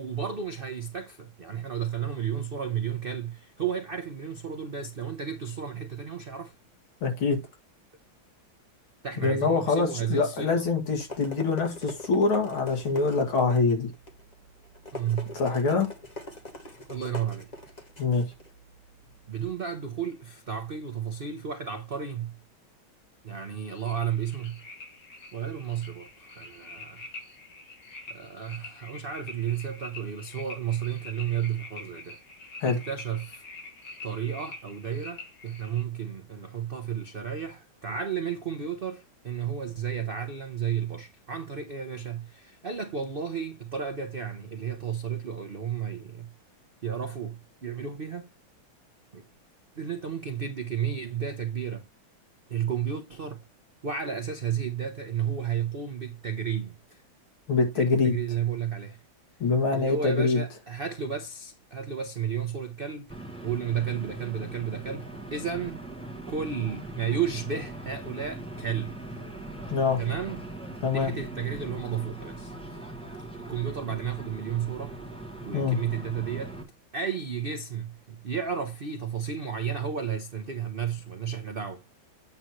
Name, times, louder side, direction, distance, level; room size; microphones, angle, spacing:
voice 1, 0.0-6.5 9.0-10.7 14.9-15.4 16.9-17.7 19.3-22.3 23.2-24.6 25.3-27.1 28.1-32.2 32.6-33.4 34.0-46.3 46.8-48.3 49.1-49.2 49.8-51.8 52.5-53.4 53.8-57.0 57.8-59.0 59.7-63.1 63.4-65.9 66.3-69.0 70.0-70.4 70.9-72.8 73.3-75.0 75.4-76.6 76.9-81.8, right 8 dB, 75° right, 0.5 m, -32 dB
voice 2, 7.0-7.4 9.2-13.9 15.3-15.9 18.0-18.3 32.6-32.8 57.5-58.2 59.4-60.4 69.7-70.0 70.8-71.1 75.5-75.8, left 4 dB, 85° left, 2.9 m, -24 dB
sound 1, 10.9-19.5, left 2 dB, 20° left, 1.6 m, -43 dB
sound 2, 23.9-35.8, left 3 dB, 55° left, 2.3 m, -45 dB
sound 3, 63.1-76.6, right 1 dB, 5° left, 0.7 m, -40 dB
8.9 x 3.0 x 5.7 m
omnidirectional pair, 2.2 m